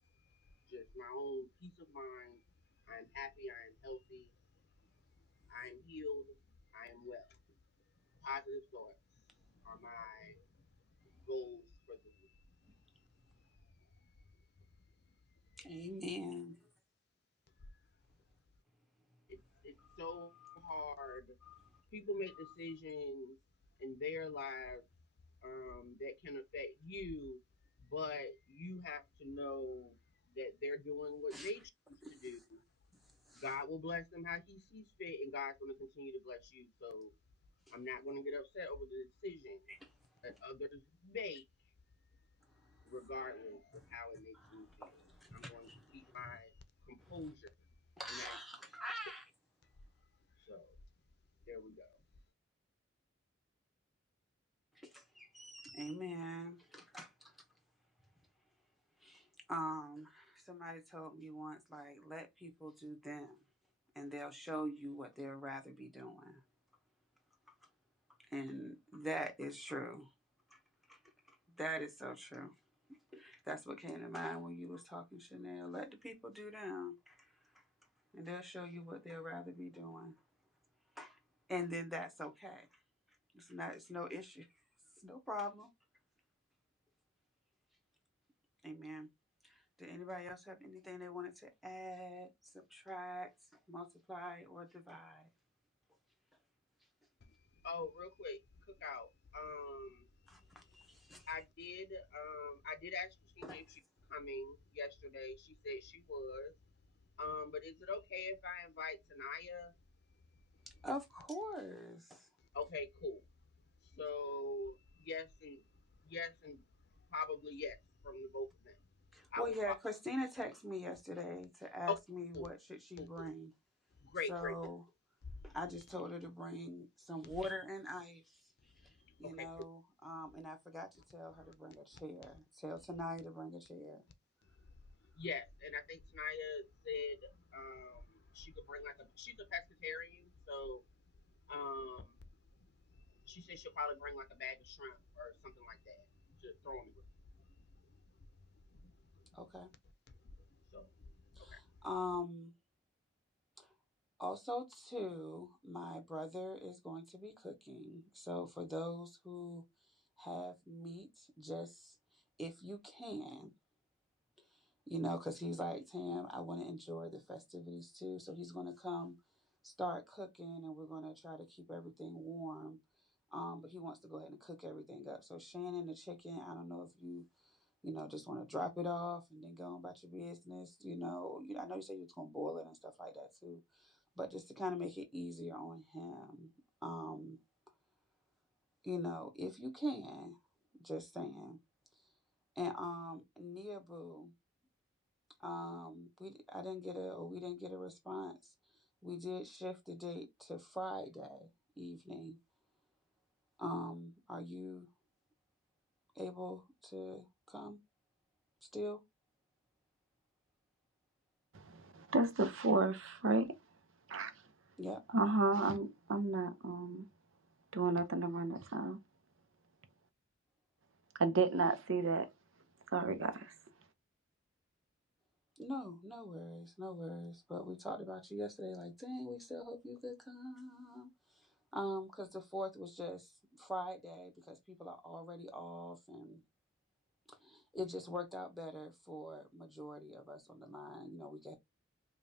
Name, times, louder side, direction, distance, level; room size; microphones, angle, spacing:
voice 1, 0.7-2.4 2.9-4.3 5.5-6.3 6.7-7.3 8.2-8.9 9.6-10.4 11.3-12.0 19.3-19.4 19.6-20.3 20.6-21.4 21.9-23.4 23.8-24.8 25.4-27.4 27.8-30.0 30.3-31.6 32.1-32.6 33.3-37.1 37.7-39.6 40.2-41.4 42.9-44.9 45.3-45.7 45.9-46.5 46.9-47.5 48.1-48.4 50.5-50.7 51.5-51.9 97.6-98.4 98.8-100.0 101.3-103.1 103.4-103.6 104.1-106.5 107.2-109.7 112.5-113.2 114.0-115.6 116.1-116.6 117.1-117.8 118.0-118.8 119.3-119.7 121.9-122.0 122.3-122.5 123.0-123.3 124.0-124.5 129.2-129.5 135.2-138.1 138.3-140.8 141.5-142.2 143.3-146.0 146.4-146.9 148.8-148.9 150.7-150.9 151.5-151.6, left 3 dB, 55° left, 0.5 m, -44 dB
voice 2, 15.6-16.5 19.8-20.6 21.1-21.6 22.3-22.5 31.3-31.5 32.0-32.4 33.3-33.5 37.7-37.8 39.7-39.9 43.8-44.0 44.3-46.4 47.0-47.2 48.0-49.3 54.8-57.3 59.0-63.4 64.0-66.4 68.3-70.1 70.5-70.6 70.9-71.0 71.3-72.5 72.9-77.3 78.1-80.1 81.0-81.2 81.5-82.7 83.3-84.5 85.0-85.7 88.6-89.1 89.4-92.3 92.5-93.3 93.7-95.3 100.3-101.3 103.4-103.6 110.8-112.3 119.1-123.5 124.3-124.8 125.4-128.4 129.2-134.0 149.3-149.7 151.4-152.5 153.6-153.7 154.2-159.6 160.2-161.9 162.4-163.5 164.9-169.1 169.6-172.8 173.3-177.3 177.8-186.5 186.8-187.4 188.8-190.4 190.8-191.6 192.6-194.3 195.4-198.5 199.0-201.5 201.8-202.4 203.6-204.9 206.1-207.8 208.7-209.0 214.8-215.0 225.6-231.1 231.7-233.3 233.6-236.4 237.3-241.5, left 1 dB, ahead, 0.8 m, -44 dB
voice 3, 211.5-213.5 214.1-214.3 215.1-217.0 217.7-219.0 221.2-222.3 222.9-223.5, right 3 dB, 85° right, 0.7 m, -33 dB
5.0 x 2.4 x 2.7 m
head